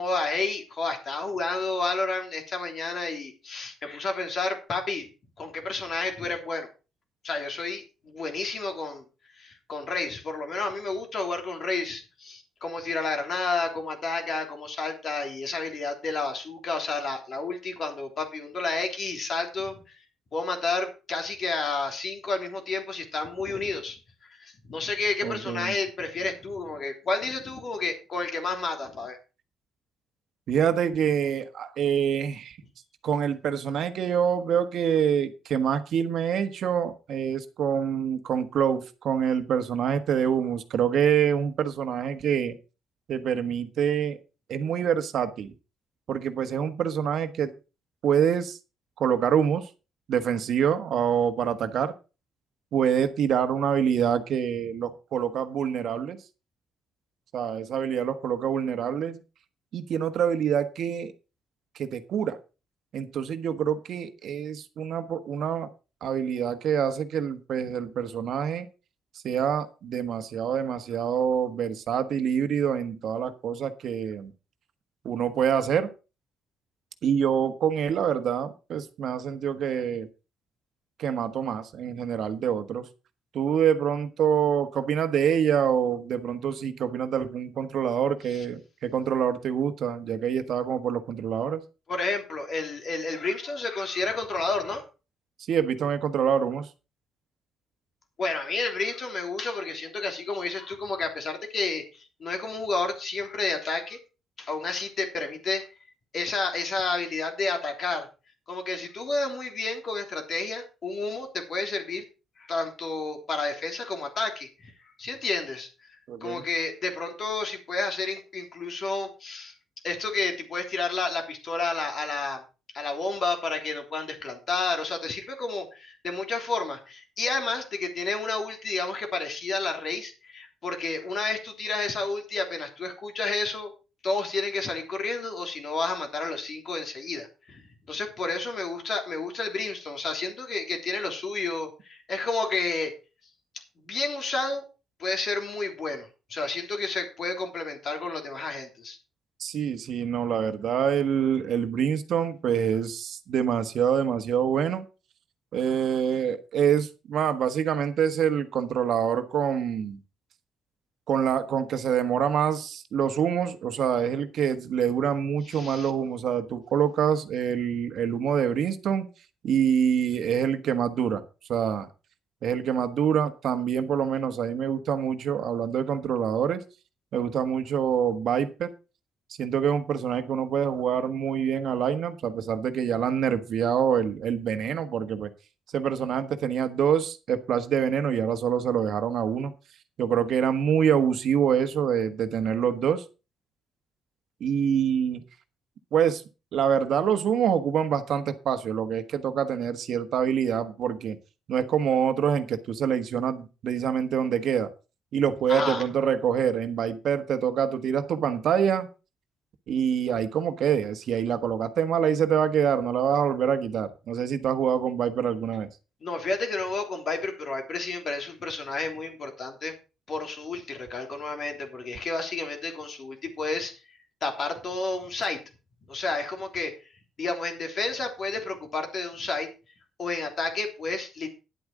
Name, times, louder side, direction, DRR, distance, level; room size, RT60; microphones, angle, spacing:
voice 1, 0.0-5.1 5.4-6.7 7.2-9.0 9.3-20.0 20.3-29.2 91.9-94.8 98.2-104.0 104.4-105.7 106.1-108.1 108.5-112.0 112.4-114.7 115.0-115.7 116.2-119.5 119.8-122.4 122.7-133.7 134.0-137.6 137.9-142.9 143.8-144.6 145.0-149.0 165.5-165.9 205.5-205.8 216.0-219.7 220.1-223.7 224.2-225.4 225.9-226.7 227.2-229.5 230.0-231.3, left 3 dB, 50° left, 4 dB, 3.3 m, -31 dB
voice 2, 25.2-25.7 30.5-32.6 33.0-42.6 43.1-44.2 44.5-45.5 46.1-47.5 48.0-48.6 49.0-49.7 50.1-51.9 52.7-56.2 57.3-59.2 59.7-61.1 61.7-62.4 62.9-65.7 66.0-68.7 69.2-74.3 75.0-75.9 77.0-80.1 81.0-82.9 83.3-91.6 95.5-96.7 116.1-116.4 149.4-154.8 155.5-160.0 161.1-169.1 169.4-171.2 171.5-171.9 172.4-176.6 177.1-178.7 179.4-185.3 185.7-189.5 190.0-193.0 194.4-195.2 195.9-196.2 196.5-201.2 201.5-204.7 205.1-208.9 209.7-215.7, right 8 dB, 70° right, 9 dB, 1.4 m, -26 dB
10.5 x 8.2 x 4.9 m, 0.32 s
cardioid pair, 90°, 0 cm